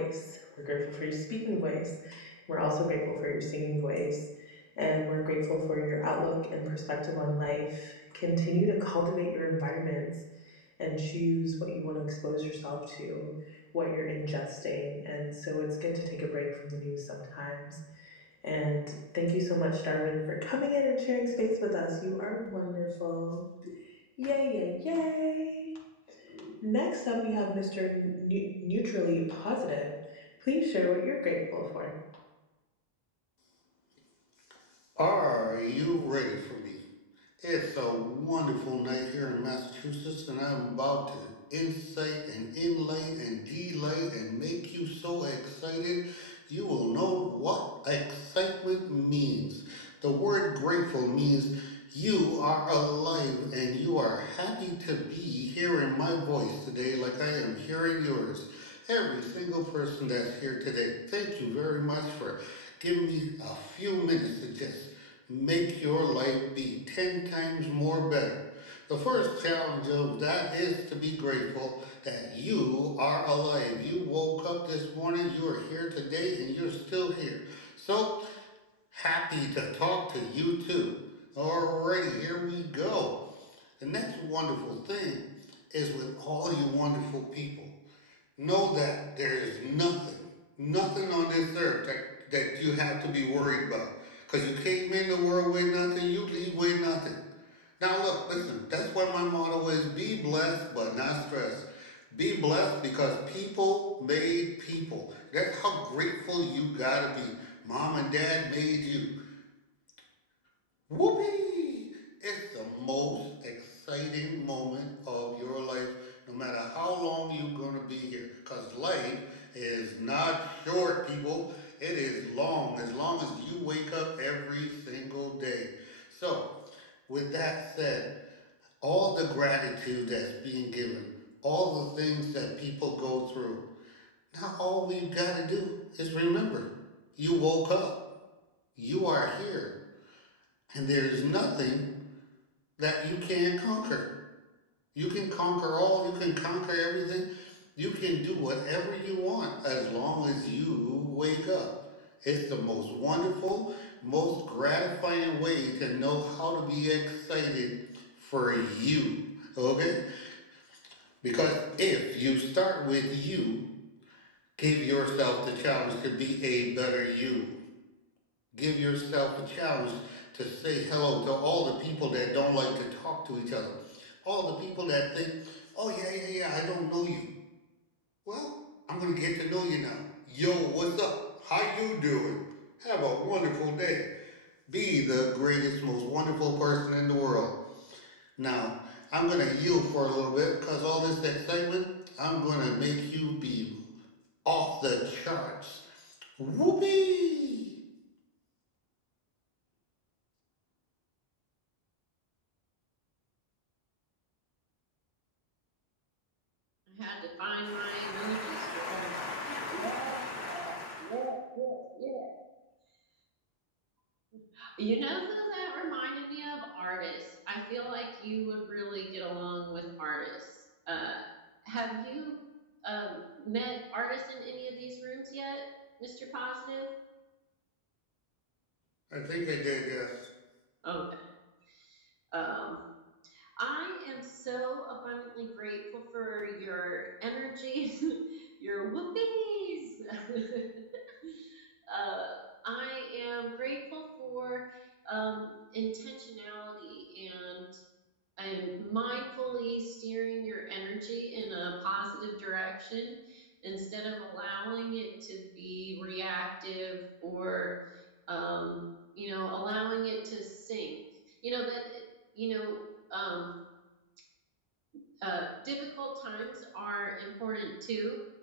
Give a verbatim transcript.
We're grateful for your speaking voice. We're also grateful for your singing voice. And we're grateful for your outlook and perspective on life. Continue to cultivate your environments and choose what you want to expose yourself to, what you're ingesting. And so it's good to take a break from the news sometimes. And thank you so much, Darwin, for coming in and sharing space with us. You are wonderful. Yay, yay, yay. Next up, we have Mister Ne- Neutrally Positive. Please share what you're grateful for. Are you ready for me? It's a wonderful night here in Massachusetts, and I'm about to incite and inlight and delight and make you so excited you will know what excitement means. The word grateful means you are alive and you are happy to be hearing my voice today like I am hearing yours. Every single person that's here today, thank you very much for giving me a few minutes to just make your life be ten times more better. The first challenge of that is to be grateful that you are alive. You woke up this morning, you are here today, and you're still here. So, happy to talk to you too. Alrighty, here we go. The next wonderful thing is with all you wonderful people. Know that there is nothing, nothing on this earth that, that you have to be worried about. Because you came in the world with nothing, you leave with nothing. Now look, listen, that's why my motto is be blessed but not stressed. Be blessed because people made people. That's how grateful you gotta be. Mom and dad made you. Whoopee! It's the most exciting moment of your life, no matter how long you're gonna be here. Because life is not short, people. It is long, as long as you wake up every single day. So, with that said, all the gratitude that's being given, all the things that people go through, now all we've got to do is remember, you woke up, you are here, and there's nothing that you can't conquer. You can conquer all, you can conquer everything. You can do whatever you want as long as you wake up. It's the most wonderful, most gratifying way to know how to be excited for you, okay? Because if you start with you, give yourself the challenge to be a better you. Give yourself the challenge to say hello to all the people that don't like to talk to each other. All the people that think, oh yeah, yeah, yeah, I don't know you. Well, I'm going to get to know you now. Yo, what's up? How you doing? Have a wonderful day. Be the greatest, most wonderful person in the world. Now, I'm going to yield for a little bit because all this excitement, I'm going to make you be off the charts. Whoopee! I had to find my emojis for yeah, yeah, yeah. You know who that reminded me of? Artists. I feel like you would really get along with artists. Uh, have you um, met artists in any of these rooms yet, Mister Positive? I think I did, yes. Okay. Um, I am so abundantly grateful for your energy, your whoopies. uh, I am grateful for um, intentionality and and mindfully steering your energy in a positive direction instead of allowing it to be reactive or um, you know, allowing it to sink. You know that you know. Um, Uh, difficult times are important too,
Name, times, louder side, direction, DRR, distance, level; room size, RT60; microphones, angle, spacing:
voice 1, 0.0-10.1 10.4-25.7 26.1-31.9 207.6-211.2, left 1 dB, 80° left, -3 dB, 1.1 m, -32 dB
voice 2, 35.0-36.8 37.4-78.5 78.9-80.9 81.3-83.5 83.8-85.2 85.7-87.7 88.4-90.3 90.6-92.0 92.3-97.2 97.8-109.2 110.9-126.5 126.7-128.0 128.3-128.4 128.8-131.1 131.4-133.6 133.8-134.0 134.3-136.7 137.2-137.9 138.8-139.7 140.1-140.2 140.7-141.9 142.8-144.0 145.0-151.7 152.2-160.8 161.2-163.6 164.1-164.2 164.6-167.5 168.5-177.3 178.3-178.5 178.9-180.0 180.3-182.4 182.8-184.4 184.7-187.5 187.8-193.8 194.5-197.7 229.1-230.3, left 1 dB, 50° left, 0 dB, 0.7 m, -31 dB
voice 3, 206.9-209.1 209.5-212.3 214.3-220.6 220.9-221.3 221.7-222.4 222.8-225.6 226.0-226.9 230.8-231.0 231.7-232.0 232.3-232.8 233.2-240.8 241.1-247.8 248.4-258.8 259.1-261.0 261.4-262.0 262.4-262.8 263.1-263.5 265.2-268.1, right 4 dB, 75° right, -2 dB, 0.9 m, -37 dB
6.6 x 3.0 x 2.3 m, 1.1 s
omnidirectional pair, 1.0 m